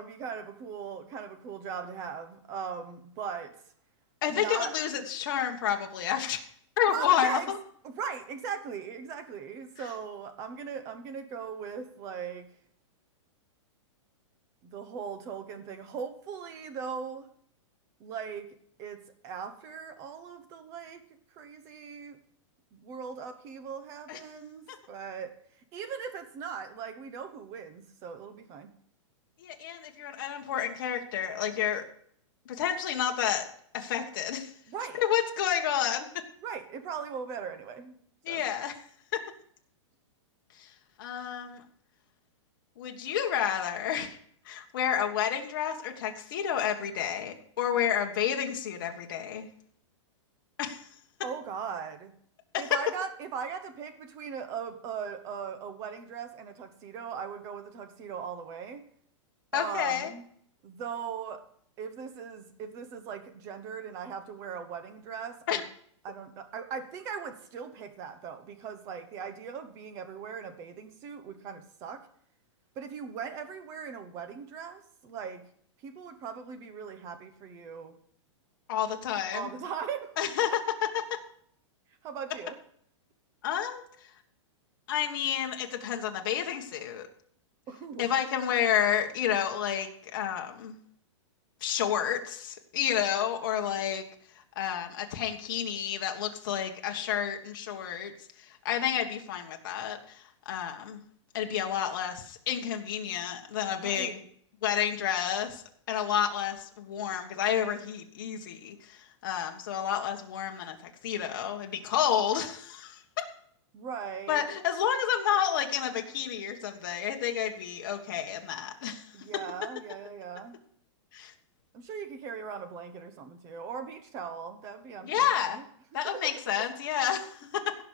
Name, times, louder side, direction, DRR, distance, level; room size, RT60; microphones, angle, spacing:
voice 1, 0.0-3.5 4.3-4.8 6.9-7.5 7.8-12.5 14.7-17.3 18.0-18.5 18.8-19.0 19.2-21.0 21.3-22.2 22.7-25.3 25.7-28.7 34.7-35.0 36.4-37.9 38.3-38.4 51.2-52.1 52.6-58.8 59.5-60.2 60.6-61.4 61.8-65.7 66.0-72.0 72.8-75.4 75.8-77.9 79.3-80.1 82.0-82.6 87.7-88.1 103.8-104.2 113.7-114.4 119.1-120.6 121.7-125.6 126.0-126.2, right 6 dB, 20° right, 9 dB, 1.0 m, -39 dB
voice 2, 4.2-6.4 6.8-7.6 24.1-24.2 24.7-24.8 29.4-31.8 32.5-33.5 33.7-34.5 34.9-36.2 38.2-38.8 39.1-39.2 40.6-40.7 41.0-41.6 42.8-44.2 44.5-49.5 50.6-50.8 52.5-52.8 59.5-60.1 65.5-65.6 78.7-79.5 80.2-80.6 81.1-81.2 83.4-83.8 84.9-87.1 88.0-90.8 91.6-94.0 94.6-98.1 98.7-101.0 101.3-104.2 104.6-109.0 109.2-110.8 111.0-113.2 114.3-119.1 121.1-121.3 125.0-125.6 125.9-127.7, left 9 dB, 45° left, 3 dB, 1.6 m, -30 dB
16.0 x 5.9 x 6.6 m, 0.64 s
supercardioid pair, 175°, 16 cm